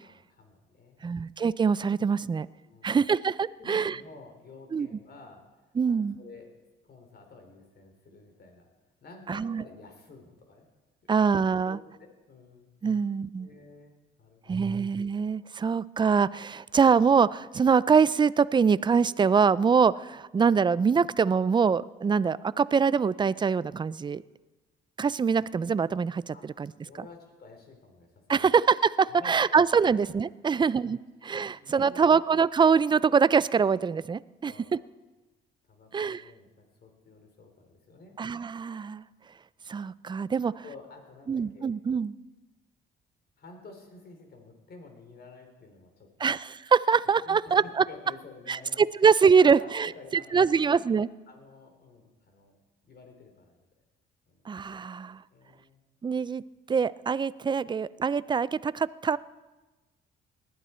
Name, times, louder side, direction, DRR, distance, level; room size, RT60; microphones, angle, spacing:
voice 1, 0.0-1.3 2.6-3.0 3.6-5.4 5.9-6.6 6.8-8.7 9.0-10.7 11.6-13.0 13.4-14.8 26.3-26.5 26.8-28.5 29.1-29.6 30.4-30.7 31.2-32.2 34.4-34.9 35.7-38.2 40.4-41.7 43.4-46.3 47.2-48.8 49.4-50.8 51.3-52.6 52.9-53.6 54.3-54.4 55.3-55.8, left 3 dB, 55° left, 3 dB, 3.5 m, -51 dB
voice 2, 1.0-2.5 2.8-3.9 4.7-4.9 5.8-6.2 9.3-9.6 11.1-11.8 12.8-13.5 14.5-24.2 25.0-26.7 28.3-34.8 35.9-36.2 38.2-39.0 39.7-40.5 41.3-42.1 46.2-47.8 48.5-49.9 50.3-51.1 54.5-55.2 56.0-56.4 56.7-59.2, right 6 dB, 25° right, 18 dB, 0.4 m, -24 dB
19.0 x 12.0 x 4.4 m, 1.2 s
cardioid pair, 90°, 20 cm